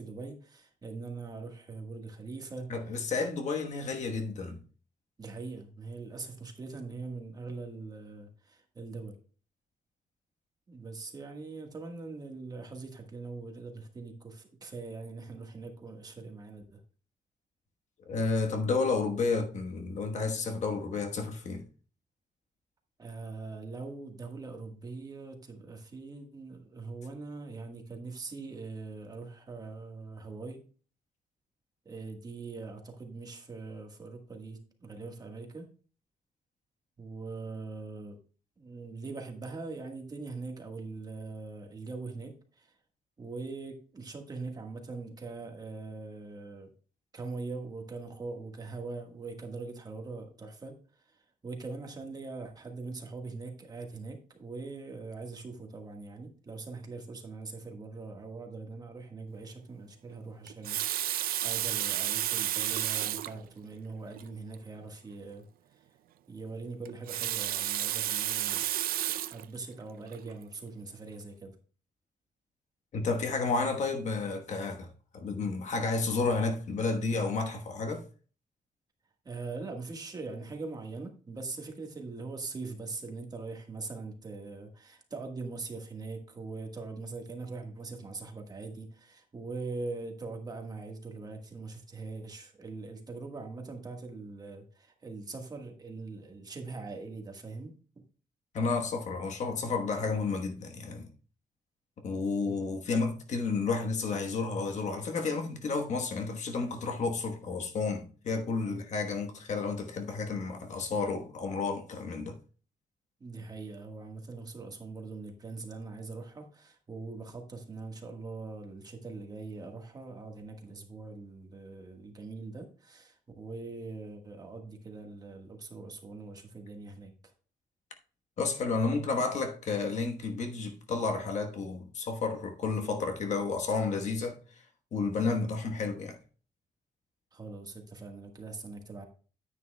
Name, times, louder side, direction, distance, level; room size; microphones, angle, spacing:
voice 1, 0.0-2.7 5.2-9.2 10.7-16.8 23.0-30.6 31.8-35.7 37.0-38.2 38.6-42.7 43.2-46.7 47.1-65.4 65.8-65.9 66.3-68.6 69.3-71.5 79.2-98.0 102.5-102.6 108.6-108.8 113.2-127.1 137.3-139.1, right 3 dB, 25° right, 1.4 m, -42 dB
voice 2, 2.7-4.6 18.1-21.7 72.9-74.9 75.1-78.0 98.5-101.1 102.0-112.3 128.4-134.4 134.9-136.2, left 4 dB, 55° left, 1.2 m, -31 dB
Water tap faucet, 60.5-63.4 64.2-64.3 64.5-64.6 66.8-69.4 70.1-70.3, right 13 dB, 90° right, 0.4 m, -31 dB
9.7 x 9.4 x 2.2 m
wide cardioid pair, 175°, 15 cm